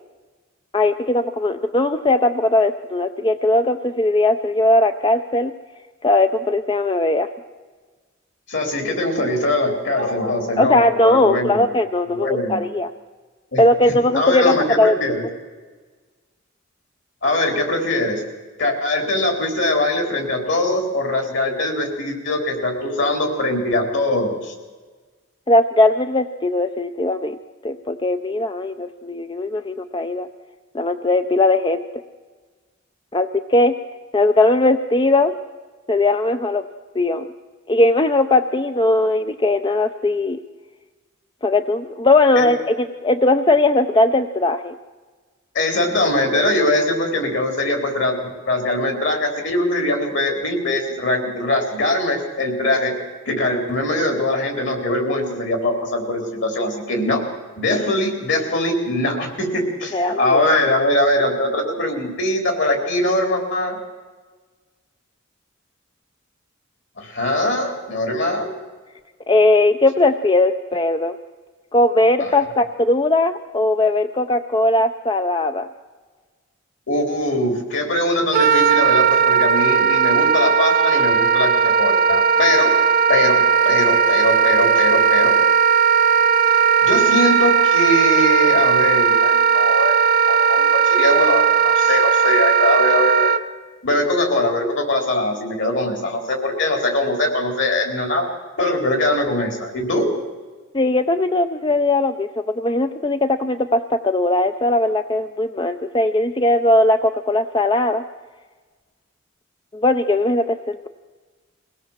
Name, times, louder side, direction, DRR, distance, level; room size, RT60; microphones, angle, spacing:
voice 1, 0.7-5.5 6.0-7.3 10.6-12.9 13.6-15.0 25.5-27.4 27.6-30.3 30.7-31.9 33.1-33.7 34.1-35.3 35.9-36.6 36.9-37.3 37.7-40.4 41.4-44.7 59.9-60.5 69.3-71.2 71.7-75.7 100.7-108.0 109.7-110.9, left 2 dB, 25° left, 8 dB, 0.5 m, -18 dB
voice 2, 8.5-11.7 12.1-12.6 13.5-13.6 13.9-15.2 17.2-18.2 18.6-24.5 42.3-42.5 45.5-52.9 53.3-57.2 57.6-63.8 67.0-68.5 72.2-72.3 76.9-82.7 83.1-85.4 86.8-89.9 90.3-93.3 93.8-98.3 98.6-100.1, left 1 dB, 60° left, 4 dB, 4.1 m, -21 dB
Wind instrument woodwind instrument, 78.3-93.4, right 6 dB, 45° right, 0.8 m, -16 dB
23.0 x 17.0 x 7.4 m, 1.4 s
head